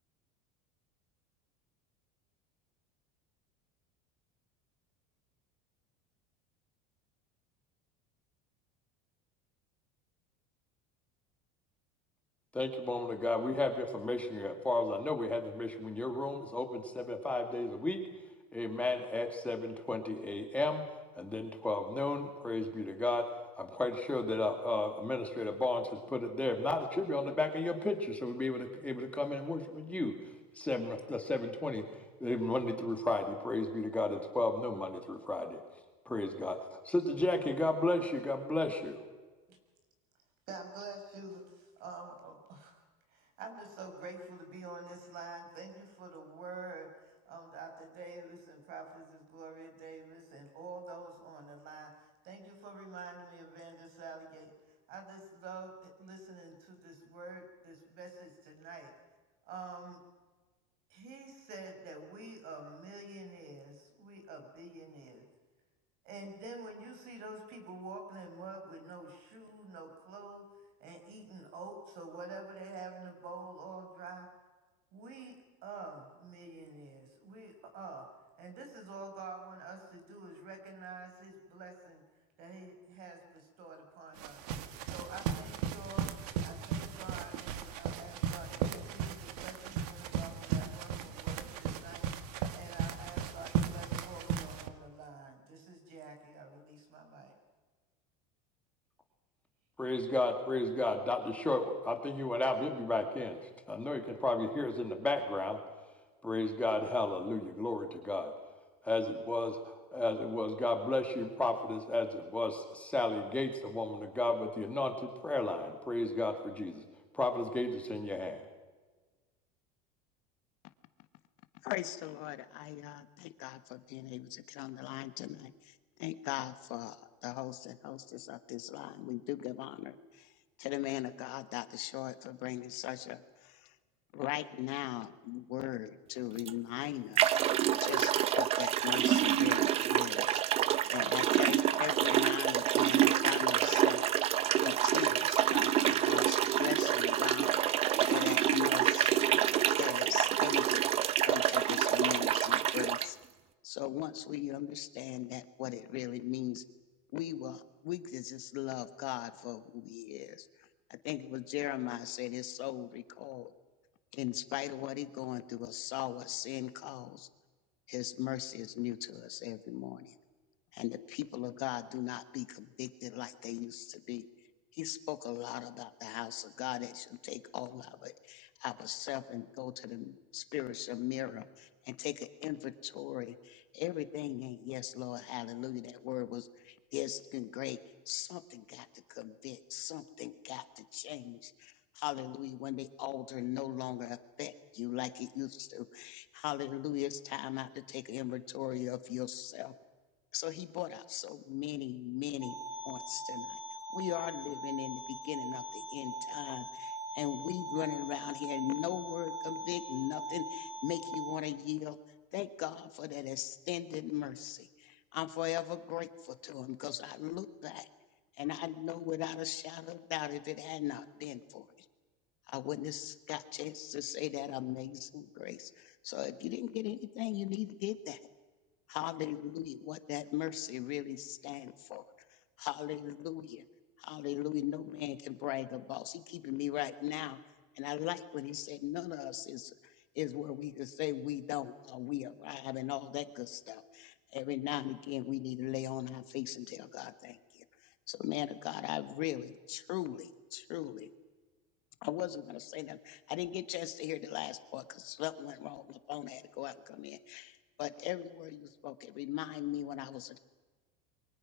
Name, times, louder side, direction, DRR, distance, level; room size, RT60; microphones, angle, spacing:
voice 1, 12.5-18.0 18.5-20.8 21.2-30.2 30.5-31.8 32.2-35.6 36.1-39.0 99.8-105.6 106.2-108.3 108.8-116.8 117.1-118.4, left 2 dB, 5° left, 3 dB, 2.3 m, -33 dB
voice 2, 40.5-42.8 43.1-54.5 54.9-58.9 59.4-60.0 60.9-65.2 66.0-70.5 70.8-74.3 74.9-78.1 78.4-82.0 82.4-84.4 84.8-86.1 86.4-97.3, right 3 dB, 50° right, 6 dB, 6.2 m, -48 dB
sound 1, 84.2-94.7, right 7 dB, 80° right, 2.0 m, -36 dB
voice 3, 121.6-130.3 130.6-133.7 134.1-137.4 137.8-140.4 140.9-144.0 144.6-147.6 148.0-149.3 149.8-150.8 151.2-153.2 153.6-156.6 157.1-163.5 164.1-167.3 167.9-170.2 170.7-174.3 174.7-187.8 188.1-199.7 200.3-202.6 202.8-203.6 203.9-212.0 212.3-217.9 218.4-221.7 222.5-228.2 228.9-232.0 232.3-233.6 234.0-237.4 237.7-251.1 252.0-260.4, left 16 dB, 65° left, 12 dB, 1.4 m, -39 dB
sound 2, 136.4-136.5 137.2-153.1, right 11 dB, 30° right, 0.7 m, -28 dB
sound 3, 202.4-211.4, right 1 dB, 10° right, 4.5 m, -42 dB
27.5 x 24.0 x 6.2 m, 1.3 s
cardioid pair, 155°, 20 cm